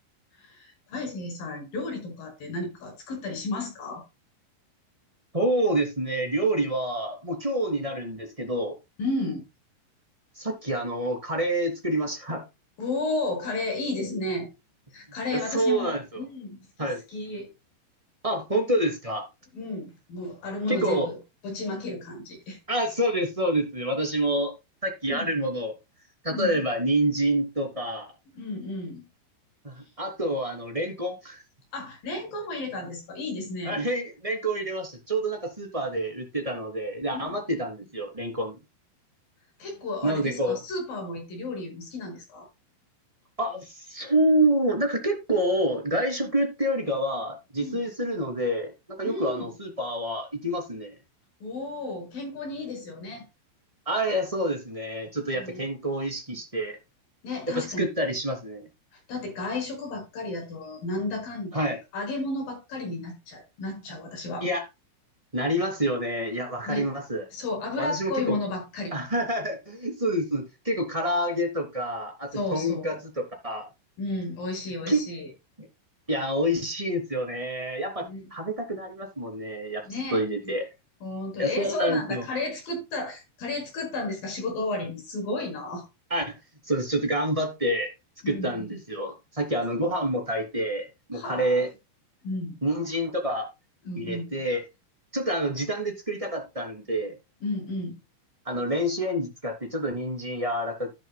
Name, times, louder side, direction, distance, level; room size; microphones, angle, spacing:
voice 1, 0.4-4.0 9.0-9.4 12.8-14.5 14.9-17.5 19.5-21.2 21.4-22.6 25.1-25.3 26.3-26.6 28.3-29.1 31.7-33.8 37.1-37.4 39.6-42.5 47.6-47.9 49.0-49.5 51.4-53.3 55.3-55.6 57.2-57.9 59.1-61.5 61.9-64.5 66.7-66.9 67.3-69.0 72.3-73.0 74.0-75.3 78.0-78.3 79.9-80.6 81.0-85.9 88.2-88.8 91.1-91.7 92.2-92.6 93.9-94.4 97.4-98.0, left 2 dB, 45° left, 7.3 m, -33 dB
voice 2, 5.3-8.7 10.3-12.4 15.3-16.2 16.8-17.0 18.2-19.2 20.7-21.1 22.7-24.5 24.8-25.8 26.2-28.1 29.6-31.4 33.6-38.6 40.0-40.6 43.4-50.9 53.8-56.8 57.5-58.7 61.5-61.8 64.4-64.6 65.3-67.2 67.8-68.4 68.9-73.6 74.9-75.0 75.6-75.7 76.1-79.8 80.1-80.7 81.4-82.2 86.1-86.3 86.7-87.9 88.2-91.7 92.6-93.5 94.0-94.6 95.1-97.2 98.4-100.9, right 1 dB, 10° right, 1.6 m, -27 dB
13.0 x 11.5 x 2.2 m
omnidirectional pair, 5.6 m